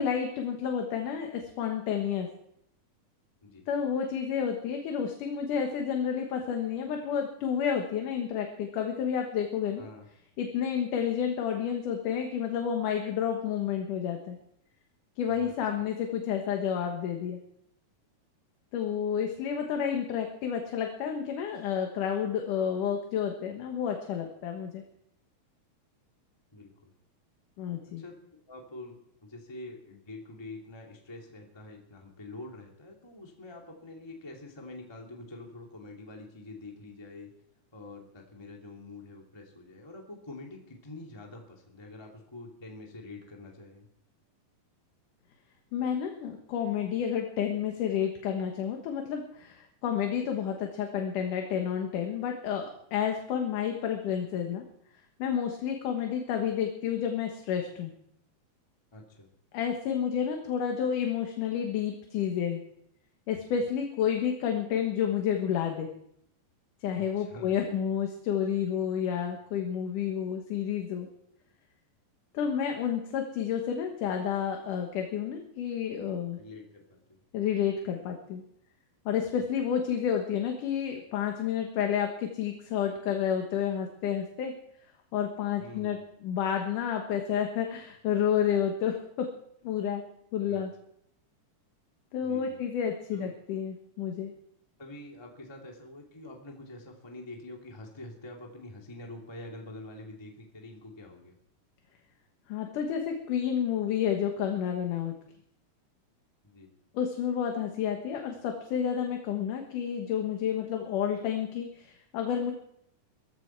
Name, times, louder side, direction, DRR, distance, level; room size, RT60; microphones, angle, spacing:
voice 1, 0.0-2.3 3.7-9.8 10.4-14.4 15.2-17.4 18.7-24.8 27.6-28.0 45.7-54.6 55.2-57.9 59.5-62.6 63.3-65.9 66.8-71.1 72.3-76.4 77.3-78.4 79.1-84.5 85.1-89.3 89.6-90.0 90.3-90.7 92.1-94.3 102.5-105.1 106.9-112.5, left 8 dB, 70° left, 3 dB, 2.8 m, -30 dB
voice 2, 15.3-15.9 26.5-26.9 28.0-28.2 28.5-37.3 37.7-43.9 58.9-59.3 66.9-67.8 76.3-77.2 85.6-86.0 90.5-90.6 92.2-92.6 93.1-93.3 94.8-101.3 106.4-106.7, left 2 dB, 10° left, 0 dB, 1.8 m, -46 dB
20.0 x 15.0 x 4.6 m, 0.73 s
omnidirectional pair, 4.0 m